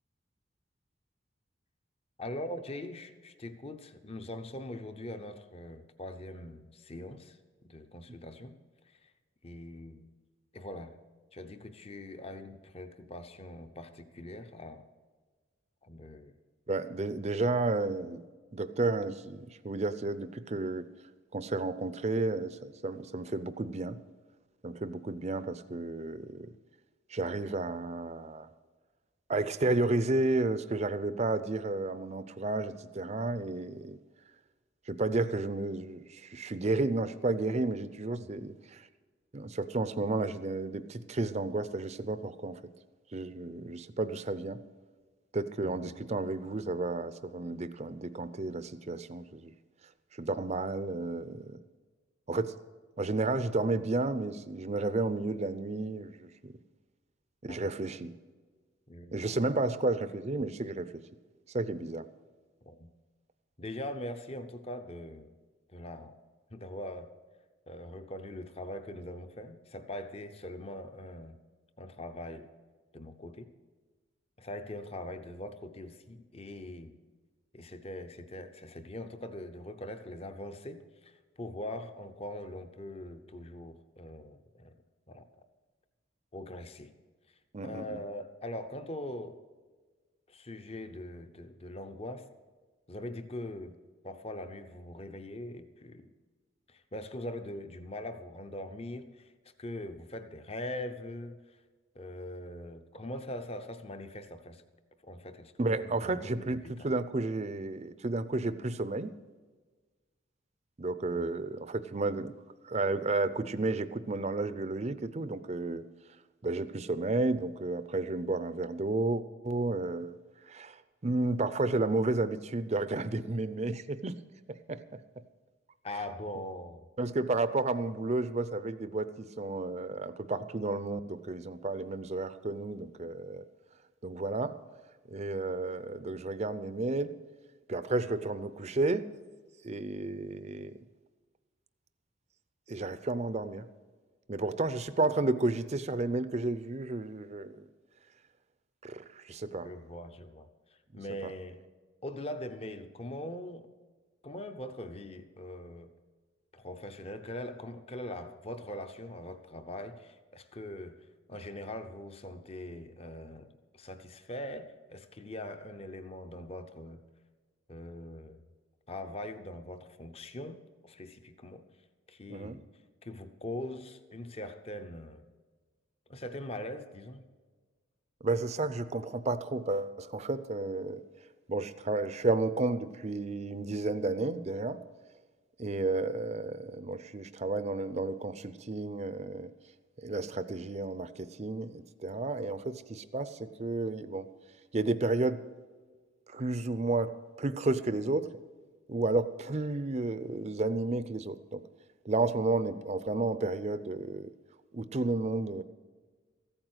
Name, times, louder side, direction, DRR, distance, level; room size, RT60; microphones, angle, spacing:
voice 1, 2.2-7.4 7.7-8.6 8.9-9.1 9.4-10.1 10.5-11.0 11.3-14.9 15.8-16.4 38.4-38.5 45.6-46.0 57.5-57.7 58.9-59.3 62.7-62.9 63.6-65.4 65.7-66.2 66.5-67.1 67.7-71.4 71.8-72.5 72.9-73.5 74.4-77.0 77.5-84.7 85.1-85.3 86.3-86.9 87.6-89.4 90.3-92.2 92.9-93.8 94.0-96.1 96.7-99.3 99.6-101.6 101.9-104.6 105.0-105.5 105.8-106.9 111.1-111.3 125.8-126.9 149.6-150.5 150.9-151.6 152.0-153.7 154.2-155.9 156.5-167.0 167.7-168.4 168.9-171.6 172.1-172.6 173.0-175.2 176.1-177.2, left 1 dB, 30° left, 9 dB, 0.7 m, -42 dB
voice 2, 16.7-18.2 18.5-20.9 21.3-24.0 24.6-26.5 27.1-28.5 29.3-34.0 34.9-38.9 39.3-42.6 43.1-44.6 45.3-49.5 50.2-51.6 52.3-52.5 53.0-56.6 57.4-58.1 59.1-60.9 61.5-62.1 87.5-88.0 105.6-109.1 110.8-112.3 112.6-115.8 116.4-120.2 120.5-124.2 124.5-125.0 127.0-133.4 134.0-134.6 135.1-137.1 137.7-139.1 139.6-140.7 142.7-143.7 144.3-147.7 148.8-149.7 151.2-151.3 172.3-172.6 178.2-181.0 181.5-184.8 185.6-189.5 190.0-194.3 194.7-195.4 196.3-198.3 198.9-201.6 202.0-204.3 204.7-205.6, right 2 dB, 35° right, 13 dB, 0.6 m, -32 dB
15.0 x 9.0 x 6.3 m, 1.4 s
head